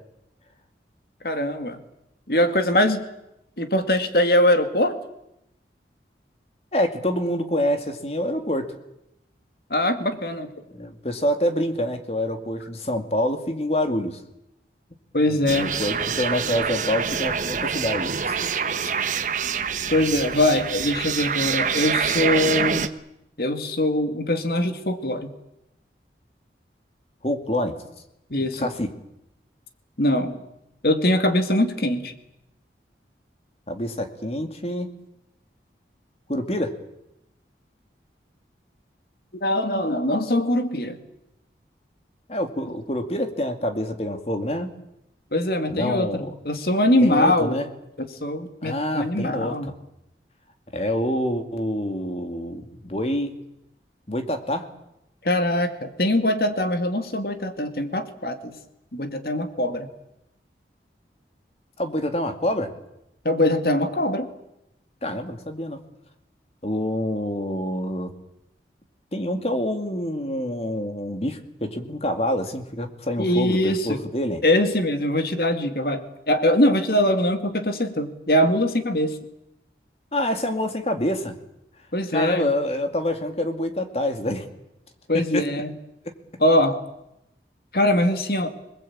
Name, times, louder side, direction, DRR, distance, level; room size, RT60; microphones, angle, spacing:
voice 1, 1.2-1.8 2.3-3.0 3.6-5.0 9.7-10.5 15.1-15.7 19.9-22.9 23.4-25.3 28.3-28.7 30.0-30.4 30.8-32.1 39.4-41.0 45.3-47.6 48.0-49.7 55.2-58.6 58.9-59.9 63.2-64.3 73.2-74.0 74.4-79.2 81.9-82.5 85.1-85.7 86.4-86.8 87.7-88.5, left 1 dB, 55° left, 8 dB, 2.3 m, -22 dB
voice 2, 6.7-8.7 10.7-14.2 15.3-18.9 27.2-27.8 28.6-28.9 33.7-34.9 36.3-36.7 42.3-44.7 45.7-46.3 47.0-47.7 48.6-49.7 50.7-53.3 54.1-54.7 61.8-62.7 65.0-65.8 66.6-68.1 69.1-74.4 80.1-81.3 82.1-84.5 85.3-85.4, left 1 dB, 35° left, 7 dB, 2.4 m, -26 dB
sound 1, 15.5-22.9, right 6 dB, 45° right, 1.3 m, -26 dB
26.5 x 20.0 x 8.8 m, 0.86 s
head